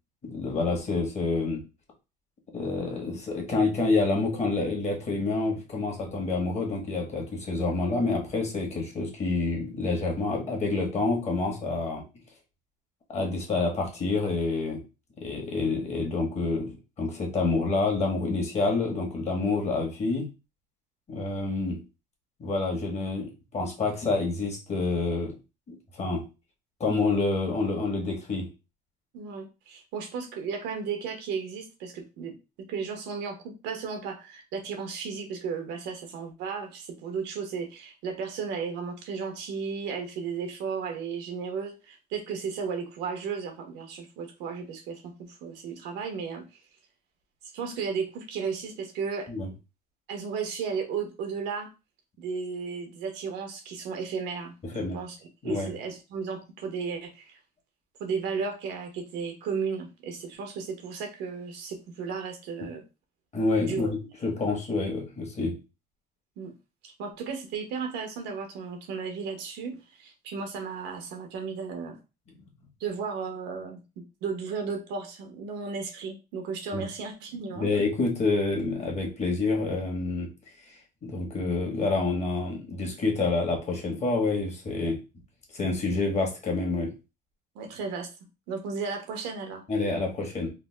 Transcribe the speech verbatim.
Voilà, c'est, c'est, euh, c'est- quand, quand il y a l'amour, quand l'être humain commence à tomber amoureux, donc il y a, t'as tous ces hormones-là, mais après, c'est quelque chose qui, légèrement, avec le temps, commence à, à disparaître, à partir, et, et, et, et donc, euh, donc cet amour-là, l'amour initial, donc l'amour à vie, euh, voilà, je ne pense pas que ça existe, euh, enfin, comme on le, on le, on le décrit. Ouais. Bon, je pense qu'il y a quand même des cas qui existent parce que peut-être que les gens sont mis en couple pas seulement par l'attirance physique, parce que bah, ça, ça s'en va, c'est pour d'autres choses. C'est la personne, elle est vraiment très gentille, elle fait des efforts, elle est généreuse. Peut-être que c'est ça, ou elle est courageuse. Enfin, bien sûr, il faut être courageux parce qu'être en couple, faut- c'est du travail, mais euh, je pense qu'il y a des couples qui réussissent parce que Ouais. elles ont réussi à aller au- au-delà des, des attirances qui sont éphémères. Je Éphémère. pense qu'elles Ouais. elles se sont mises en couple pour des pour des valeurs qui, a- qui étaient communes. Et c'est- je pense que c'est pour ça que ces couples-là restent euh, Ouais, durs. ouais, je pense, ouais, aussi. Mm. Bon, en tout cas, c'était hyper intéressant d'avoir ton, ton avis là-dessus. Puis moi, ça m'a, ça m'a permis de, de voir, euh, de- d'ouvrir d'autres portes dans mon esprit. Donc, euh, je te remercie infiniment. Ben, écoute, euh, avec plaisir. euh, donc, euh, voilà, on en discute à la, la prochaine fois. Oui, c'est, c'est un sujet vaste quand même. Ouais. Ouais, très vaste. Donc, on se dit à la prochaine alors. Allez, à la prochaine.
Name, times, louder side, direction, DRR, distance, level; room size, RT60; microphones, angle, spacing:
voice 1, 0.2-1.6 2.5-12.0 13.1-14.8 15.2-20.3 21.1-21.8 22.4-25.3 25.7-26.2 26.8-28.5 49.3-49.5 54.7-55.0 55.4-55.7 63.3-65.5 76.7-76.8 77.5-80.3 81.0-85.0 85.5-86.9 89.7-90.5, left 3 dB, 40° left, 1 dB, 1.3 m, -28 dB
voice 2, 29.1-46.4 47.4-49.3 50.1-51.7 52.2-55.2 55.4-57.4 58.0-62.8 63.6-63.9 66.4-66.5 66.8-72.0 72.8-77.7 87.5-88.1 88.5-89.6, right 5 dB, 90° right, 5 dB, 0.8 m, -34 dB
3.3 x 2.1 x 3.2 m, 0.28 s
cardioid pair, 110°, 17 cm